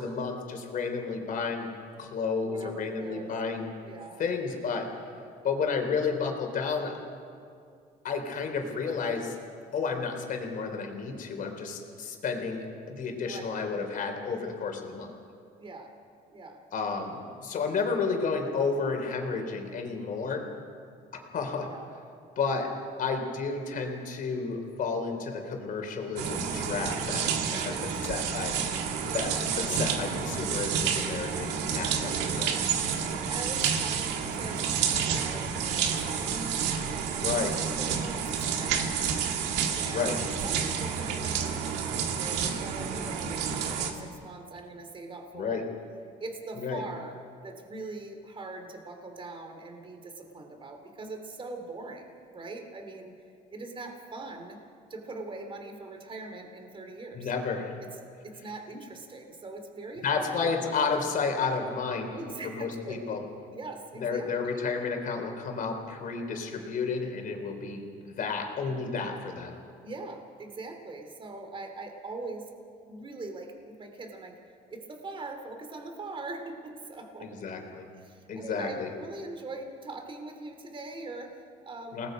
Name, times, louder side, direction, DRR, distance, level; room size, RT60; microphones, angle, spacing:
voice 1, 0.0-1.7 2.0-3.7 4.2-4.9 5.4-7.0 8.0-9.4 9.7-15.1 16.7-20.4 21.3-21.7 22.4-22.7 23.0-27.2 27.5-28.5 29.1-32.8 37.2-37.6 39.6-40.2 42.9-43.0 45.3-45.6 46.5-46.8 57.1-57.8 60.0-62.2 62.5-63.2 63.9-69.6 77.2-77.9 78.3-78.9 81.9-82.1, left 5 dB, 55° left, 3 dB, 3.8 m, -31 dB
voice 2, 2.4-4.2 13.2-13.5 15.6-15.9 16.3-16.6 21.6-21.9 27.2-28.2 32.4-36.4 36.9-39.0 39.7-40.1 40.4-45.7 46.2-47.2 47.4-53.2 53.5-54.6 54.9-57.3 57.8-57.9 58.2-61.0 62.1-63.2 63.5-64.6 69.8-72.5 72.9-77.4 78.0-82.1, right 2 dB, 30° right, 4 dB, 3.2 m, -42 dB
sound 1, 26.2-43.9, right 7 dB, 90° right, 2.0 m, -30 dB
29.0 x 19.5 x 5.3 m, 2.4 s
cardioid pair, 110°, 17 cm